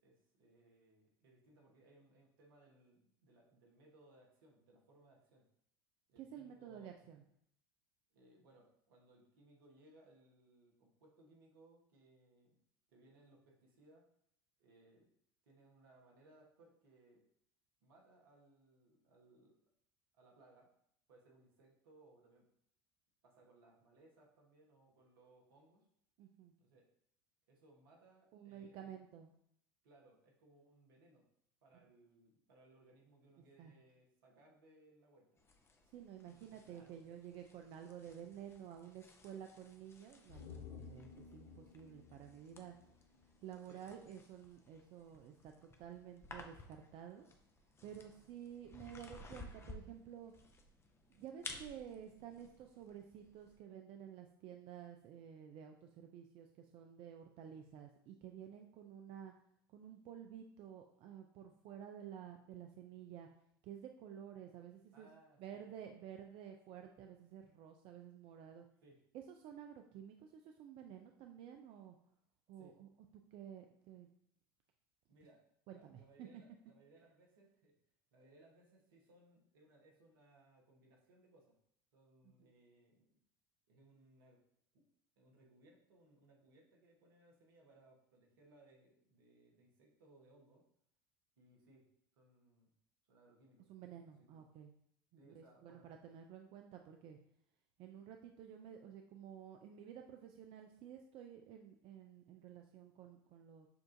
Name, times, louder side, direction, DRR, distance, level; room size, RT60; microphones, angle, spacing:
voice 1, 0.0-5.5 6.1-7.1 8.1-12.6 12.9-14.1 14.6-15.1 15.5-17.2 17.8-19.6 20.1-20.7 21.1-22.5 23.2-25.9 26.6-26.9 27.5-28.9 29.8-31.3 31.6-35.3 36.3-37.0 43.7-43.9 64.9-65.6 68.8-69.0 72.6-72.8 75.1-75.4 75.7-77.8 78.1-81.6 81.9-83.2 83.7-84.4 84.7-84.8 85.2-90.6 91.4-91.9 92.2-92.7 93.1-93.7 94.2-94.4 95.2-95.9, right 2 dB, 75° right, 0 dB, 1.1 m, -66 dB
voice 2, 6.2-7.2 26.2-26.5 28.3-29.3 33.6-33.7 35.9-42.8 43.4-47.3 47.8-50.3 51.1-59.3 59.7-63.3 63.6-65.1 65.4-68.7 69.1-72.0 72.5-72.9 73.3-74.1 75.7-76.3 82.2-82.5 93.7-94.7 95.1-97.2 97.8-103.7, right 9 dB, 50° right, 4 dB, 0.4 m, -52 dB
sound 1, 35.4-53.6, left 3 dB, 20° left, 0.6 m, -57 dB
sound 2, 40.3-43.7 44.0-44.1, left 6 dB, 65° left, 0.5 m, -55 dB
6.9 x 2.5 x 2.6 m, 0.70 s
hypercardioid pair, 80°, 12 cm